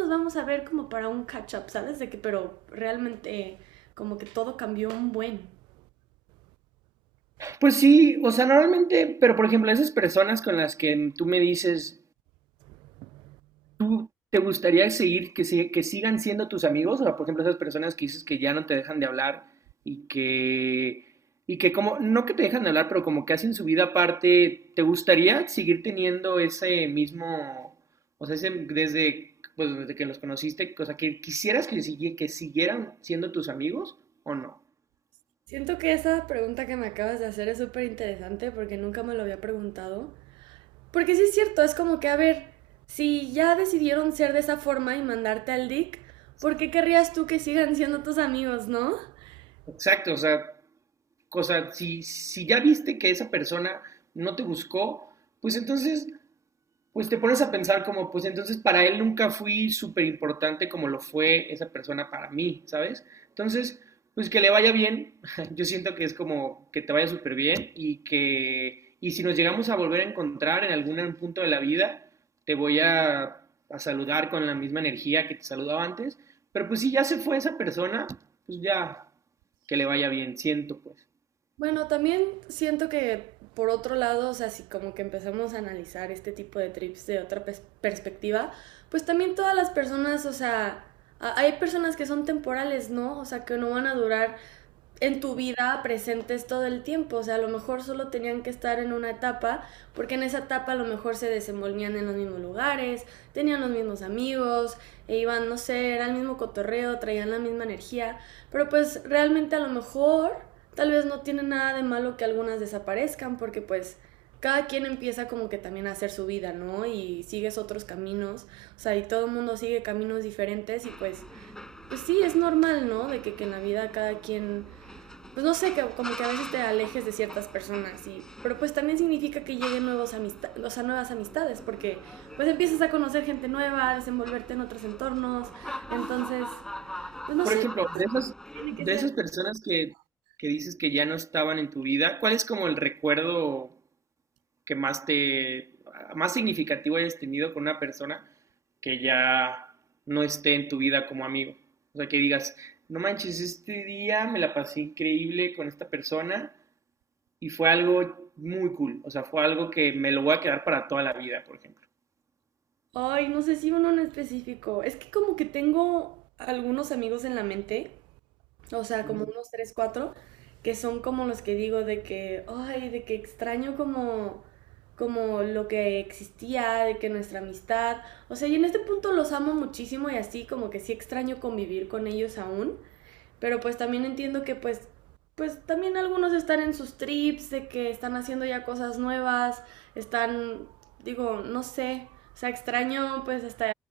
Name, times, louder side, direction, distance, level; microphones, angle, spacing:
voice 1, 0.0-5.5 13.0-13.4 35.5-40.6 40.9-42.5 42.9-49.5 81.6-90.9 91.2-94.6 95.0-110.5 110.8-114.0 114.4-121.5 121.9-124.8 125.4-136.6 137.0-137.6 138.6-139.1 162.9-168.0 168.7-170.3 170.6-174.4 175.0-184.9 185.4-190.7 191.0-193.7, right 21 dB, 80° right, 0.4 m, -29 dB
voice 2, 7.4-12.0 13.8-14.1 14.3-19.4 19.9-21.0 21.5-27.7 28.2-29.3 29.6-33.9 34.3-34.6 49.7-50.5 51.3-55.1 55.4-56.2 57.0-63.8 64.2-72.1 72.5-73.4 73.7-76.1 76.5-78.2 78.5-79.0 79.7-80.8 137.4-138.3 138.7-139.9 140.4-143.7 144.7-148.2 148.8-149.7 150.1-151.5 151.9-156.5 157.4-161.6 169.0-169.2, right 5 dB, 40° right, 1.8 m, -26 dB
sound 1, 120.8-139.0, left 1 dB, 5° left, 5.4 m, -43 dB
hypercardioid pair, 50°, 8 cm